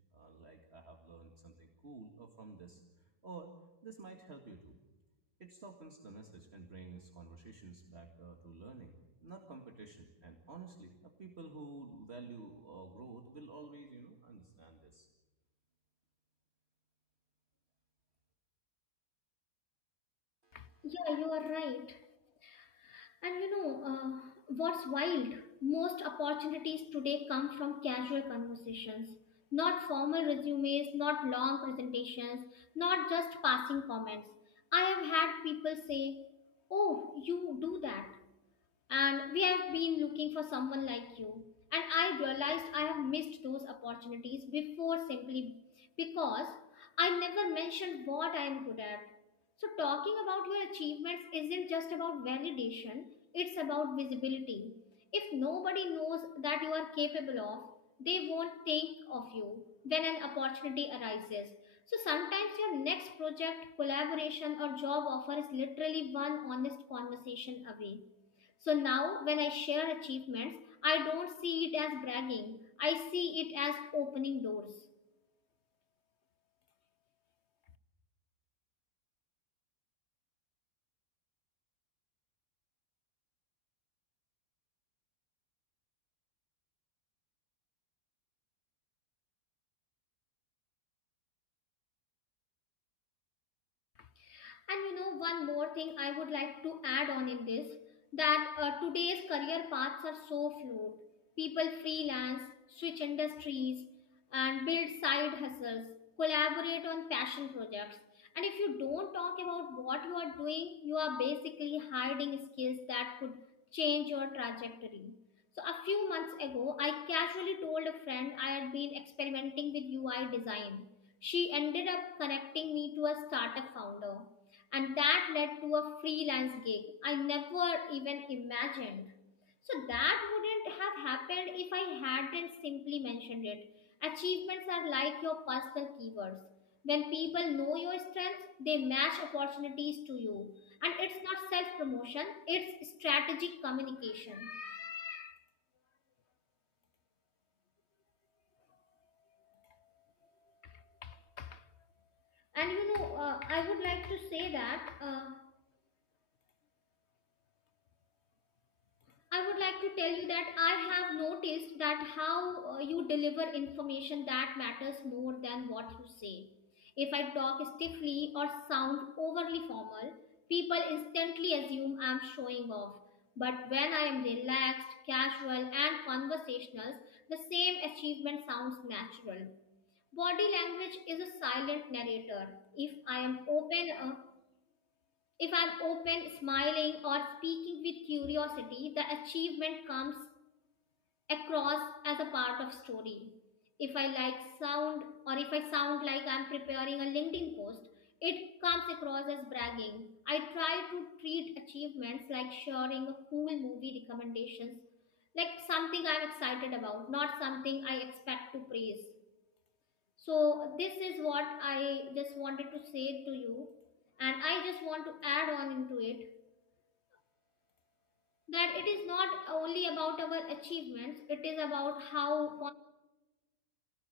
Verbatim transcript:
uh, like I have learned something cool uh, from this, or this might help you too. It softens the message and brings conversations back uh, to learning, not competition. And honestly, uh, people who value uh, growth will always, you know, understand this. Yeah, you are right. And you know, uh, what's wild? Most opportunities today come from casual conversations, not formal resumes, not long presentations, not just passing comments. I have had people say, "Oh, you do that," and we have been looking for someone like you. And I realized I have missed those opportunities before simply because I never mentioned what I am good at. So talking about your achievements isn't just about validation, it's about visibility. If nobody knows that you are capable of, they won't think of you when an opportunity arises. So sometimes your next project, collaboration, or job offer is literally one honest conversation away. So now, when I share achievements, I don't see it as bragging, I see it as opening doors. And you know, one more thing I would like to add on in this, that uh, today's career paths are so fluid. People freelance, switch industries, and build side hustles, collaborate on passion projects. And if you don't talk about what you are doing, you are basically hiding skills that could change your trajectory. So, a few months ago, I casually told a friend I had been experimenting with U I design. She ended up connecting me to a startup founder, and that led to a freelance gig I never even imagined. So that wouldn't have happened if I hadn't simply mentioned it. Achievements are like your personal keywords. When people know your strengths, they match opportunities to you. And it's not self promotion, it's strategic communication. And you know, uh, I would like to say that. Uh, I would like to tell you that I have noticed that how uh, you deliver information that matters more than what you say. If I talk stiffly or sound overly formal, people instantly assume I'm showing off. But when I am relaxed, casual, and conversational, the same achievement sounds natural. Body language is a silent narrator. If I am open, uh, if I'm open, smiling, or speaking with curiosity, the achievement comes across as a part of story. If I like sound or if I sound like I'm preparing a LinkedIn post, it comes across as bragging. I try to treat achievements like sharing a cool movie recommendations, like something I'm excited about, not something I expect to praise. So this is what I just wanted to say to you, and I just want to add on into it that it is not only about our achievements, it is about how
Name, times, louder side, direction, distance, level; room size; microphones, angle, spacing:
voice 1, 0.1-3.5 3.8-4.8 5.4-8.9 9.2-15.1 20.4-21.1, right 3 dB, 40° right, 2.3 m, -51 dB
voice 2, 20.5-22.0 22.4-29.2 29.5-34.3 34.7-36.3 36.7-38.2 38.9-41.4 41.7-45.6 46.0-49.2 49.6-54.7 55.1-61.5 61.9-68.1 68.6-74.8 94.2-97.9 98.1-101.0 101.4-103.9 104.3-108.0 108.3-113.4 113.7-115.2 115.6-120.9 121.2-129.1 129.7-133.7 134.0-136.5 136.8-145.4 150.6-150.7 151.0-151.6 152.5-155.5 159.3-166.5 167.0-170.2 170.5-173.0 173.4-179.5 180.1-184.3 185.4-190.3 191.3-193.3 193.8-197.8 198.2-204.8 205.3-209.1 210.2-213.7 214.2-216.3 218.5-222.7, left 7 dB, 45° left, 1.1 m, -36 dB
27.5 x 19.0 x 9.1 m
omnidirectional pair, 1.8 m